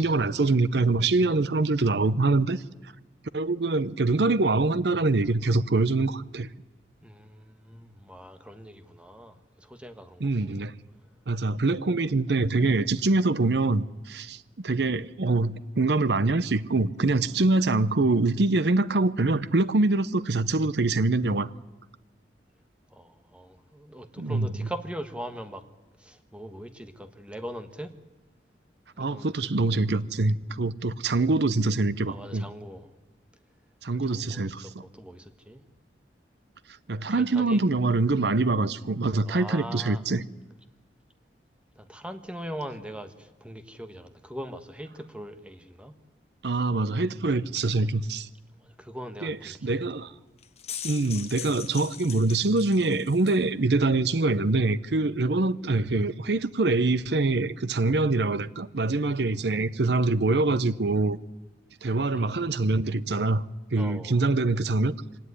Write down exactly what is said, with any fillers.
신경을 안 써줍니까? 해서 막 시위하는 사람들도 나오고 하는데 결국은 눈 가리고 아웅한다라는 얘기를 계속 보여주는 것 같아. 음, 와 그런 얘기구나. 소재가 그런 음, 거지. 네. 맞아. 블랙 코미디인데 되게 집중해서 보면 되게 어, 공감을 많이 할 수 있고 그냥 집중하지 않고 웃기게 생각하고 보면 블랙 코미디로서 그 자체로도 되게 재밌는 영화. 어, 어, 어, 또 그럼 너 음. 디카프리오 좋아하면 막 뭐 뭐 있지 디카프리오 레버넌트? 아, 그것도 좀 너무 재밌게 봤지. 그것도 장고도 진짜 재밌게 아 맞아 봤고 장고 장고도 진짜 장고 재밌었어. 있었고 또 뭐 있었지? 야, 타란티노 타이타닉? 감독 영화를 은근 많이 봐가지고 맞아 타이타닉도 아, 재밌지. 나 타란티노 영화는 내가 본 게 기억이 잘 안 나. 그건 봤어. 헤이트풀 에이트인가? 아 맞아 헤이트풀 에이트 진짜 재밌게 봤어. 그거는 내가 이게 본 게 기억이 내가 안 나. 음 내가 정확하게 모르는데 친구 중에 홍대 미대 다니는 친구가 있는데 그 레버넌트 아니 그 헤이트풀 에이트의 그 장면이라고 해야 될까? 마지막에 이제 그 사람들이 모여가지고 대화를 막 하는 장면들 있잖아. 그 어, 긴장되는 그 장면?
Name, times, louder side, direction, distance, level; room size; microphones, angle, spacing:
voice 1, 0.0-2.6 3.3-6.5 10.2-10.7 11.3-21.5 24.2-24.7 29.0-32.5 33.8-34.8 36.9-40.2 46.4-48.3 49.2-50.1 50.8-61.2 61.8-63.4 63.7-64.9, right 3 dB, 65° right, 0.7 m, -24 dB
voice 2, 7.0-10.6 22.9-25.6 26.0-27.9 29.0-29.3 32.1-32.9 34.0-35.6 37.1-37.6 39.3-40.0 41.8-45.9 47.4-47.5 48.6-49.9 55.2-55.4 62.1-62.5 63.8-64.2, equal, 5° right, 1.4 m, -41 dB
sound 1, 50.4-53.4, left 9 dB, 35° left, 1.3 m, -40 dB
24.5 x 18.0 x 9.8 m
head